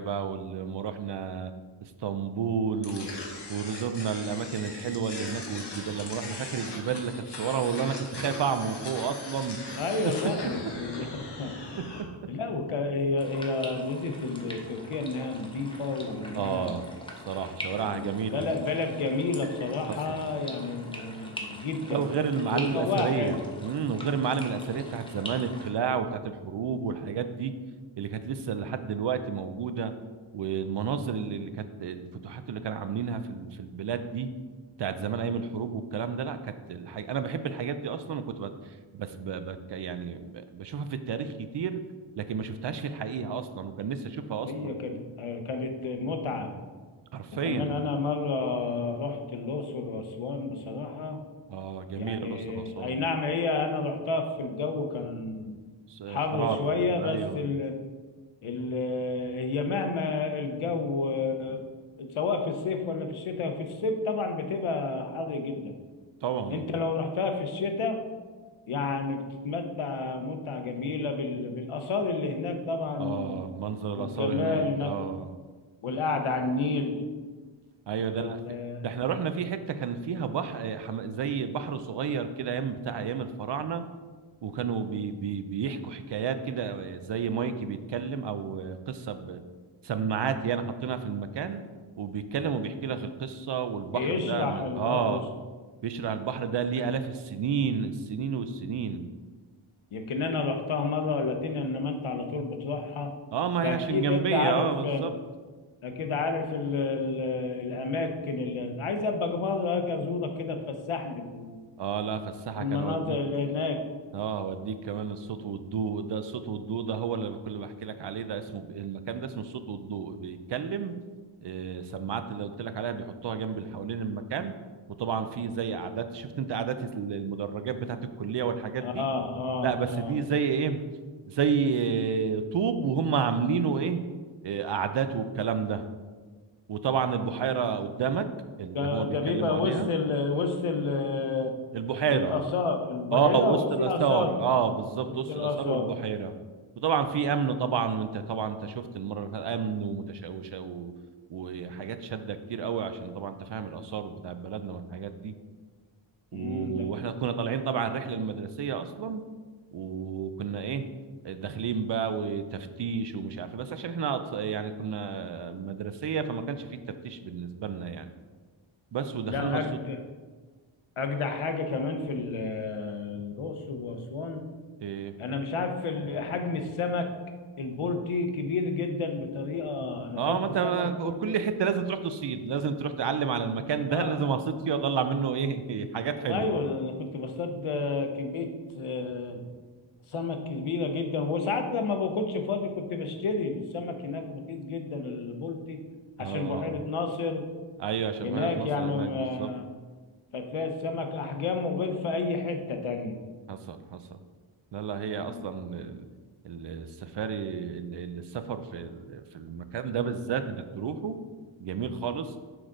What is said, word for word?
بقى وال- ورحنا اسطنبول و- ونزورنا الاماكن الحلوه اللي هناك والجبال. لما رحنا فاكر الجبال اللي كانت صورها، والله انا كنت خايف اقع من فوق اصلا. ايوه صح. لا وك... هي هي ميزه ال- تركيا انها نظيفه و... اه الصراحه شوارعها جميله بلد بلد جميله بصراحه يعني جدا. وغير المعالم وجواها الاثريه. حلو. امم وغير المعالم الاثريه بتاعت زمان، القلاع وبتاعت الحروب والحاجات دي اللي كانت لسه لحد دلوقتي موجوده، والمناظر اللي اللي كانت الفتوحات اللي كانوا عاملينها في في البلاد دي بتاعت زمان ايام الحروب والكلام ده. لا كانت الحاجة، انا بحب الحاجات دي اصلا، وكنت بت- بس ب... ب... يعني ب- بشوفها في التاريخ كتير، لكن ما شفتهاش في الحقيقه اصلا، وكان نفسي اشوفها اصلا. هي كانت كانت متعه. وكمان حرفيا. انا مره رحت الاقصر واسوان بصراحه. اه جميل يعني الاقصر اي واسوان. نعم هي انا رحتها في الجو كان س- حر حراره شويه، بس ايوه. ال ال هي مهما الجو سواء في الصيف ولا في الشتاء، في الصيف طبعا بتبقى حر جدا. طبعا. انت لو رحتها في الشتاء يعني بتتمتع متعه جميله بال- بالاثار اللي هناك طبعا، اه منظر الاثار والجمال هناك هناك اه. والقعده على النيل ايوه ده ال- ده يعني. احنا رحنا في حته كان فيها بحر حم- زي بحر صغير كده، ايام بتاع ايام الفراعنه، وكانوا بي بي بيحكوا حكايات كده زي مايكي بيتكلم، او قصه بسماعات يعني حاطينها في المكان، وبيتكلم وبيحكي لك القصه. والبحر ده بيشرح ال- اه اه بيشرح البحر ده ليه الاف السنين السنين والسنين. يمكن انا رحتها مره ولا اتنين، انما انت على طول بتروحها. اه ما هي عشان فاكيد انت جنبيه اه عارف، بالظبط. اكيد عارف ال ال الاماكن اللي عايز ابقى مره اجي ازورك كده تفسحني اه لا في فسحك انا المناطق اوديك. اللي هناك. اه اوديك كمان الصوت والضوء ده. الصوت والضوء ده هو اللي كل بحكي لك عليه، ده اسمه المكان ده اسمه الصوت والضوء. بيتكلم آه، سماعات اللي قلت لك عليها بيحطوها جنب اللي حوالين المكان. وطبعا في زي قعدات، شفت انت قعدات المدرجات بتاعت الكليه والحاجات اه دي. اه لا بس دي اه زي ايه، زي آه، طوب وهم عاملينه ايه، آه، قعدات والكلام ده. وطبعا البحيره قدامك اللي هو ده ده بيبقى بيتكلموا وسط عليها. ال وسط ال البحيره. الاثار، اه البحيره وسط وفي الاثار، اثار. اه بالظبط وسط وسط الاثار الاثار. والبحيره. وطبعا في امن طبعا، وانت طبعا انت شفت المره اللي فاتت امن ومتشوشه و... وحاجات شاده كتير قوي، عشان طبعا انت فاهم الاثار بتاع بلدنا والحاجات دي. مم، لا. و- واحنا كنا طالعين طبعا الرحله المدرسيه اصلا، وكنا ايه داخلين بقى وتفتيش ومش عارف، بس عشان احنا أطف- يعني كنا مدرسيه، فما كانش فيه التفتيش بالنسبه لنا يعني. بس ودخلنا لا الصوت. أجدع, أجدع حاجة كمان في ال- الأقصر وأسوان. إيه. أنا مش عارف ال- حجم السمك البلطي كبير جدا بطريقة. أنا اه ما أكلت سمك. انت كل حته لازم تروح تصيد، لازم تروح تعلم على المكان ده، لازم آه اصيد فيه واطلع منه ايه حاجات حلوه. أيوة أنا كنت بصطاد كمية آه، سمك كبيرة جدا. وساعات لما ما كنتش فاضي كنت بشتري السمك هناك رخيص جدا البلطي، عشان اه بحيرة ناصر ايوه عشان بحيرة هناك ناصر يعني. هناك بالظبط. ما- فتلاقي السمك أحجامه غير في أي حتة تانية. حصل حصل. لا لا هي اصلا ال- السفاري ال- السفر في في المكان ده بالذات انك تروحه جميل خالص.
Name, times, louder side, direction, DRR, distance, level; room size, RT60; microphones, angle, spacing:
voice 1, 0.0-1.5 1.8-3.1 3.5-9.7 16.3-16.9 17.3-18.5 20.1-20.2 21.9-27.5 28.0-29.9 30.3-34.3 34.8-38.5 38.9-41.8 42.2-44.7 47.1-47.7 51.5-53.0 55.9-57.4 66.2-66.6 73.0-75.3 77.9-78.4 78.8-83.8 84.4-89.4 89.8-91.6 92.0-95.2 95.8-99.0 103.3-105.1 111.8-113.2 114.1-120.9 121.4-124.5 125.0-129.1 129.6-130.8 131.3-134.0 134.4-135.8 136.7-138.3 138.6-139.9 141.7-142.4 143.1-146.3 146.8-150.9 151.3-155.3 156.3-159.2 159.7-160.9 161.2-166.8 167.0-168.1 168.9-169.6 174.8-175.1 180.2-186.5 196.2-196.7 197.8-199.5 203.5-204.2 204.7-206.0 206.4-211.2 211.6-212.3, right 7 dB, 60° right, 10 dB, 0.5 m, -31 dB
sound 1, 2.8-12.0, left 3 dB, 55° left, 1.2 m, -40 dB
voice 2, 9.7-11.8 12.3-16.8 17.7-22.1 22.5-23.4 44.4-46.5 47.4-51.2 51.9-55.6 56.1-57.8 58.4-61.6 62.0-65.7 66.5-68.0 68.7-73.4 74.0-74.9 75.8-77.0 78.0-78.9 93.9-95.2 99.9-103.1 103.6-105.0 105.8-111.6 112.5-113.8 128.8-130.2 138.7-141.5 142.1-144.4 145.3-145.9 156.3-156.9 169.3-170.0 171.0-174.4 175.2-177.1 177.6-181.4 183.9-184.2 186.2-189.4 190.1-195.8 196.2-197.5 198.2-199.7 200.3-203.2 205.2-205.4, left 4 dB, 85° left, 5 dB, 0.8 m, -30 dB
sound 2, 13.2-25.7, left 1 dB, 10° left, 0.8 m, -43 dB
6.1 x 4.8 x 3.8 m, 1.4 s
wide cardioid pair, 105°, 49 cm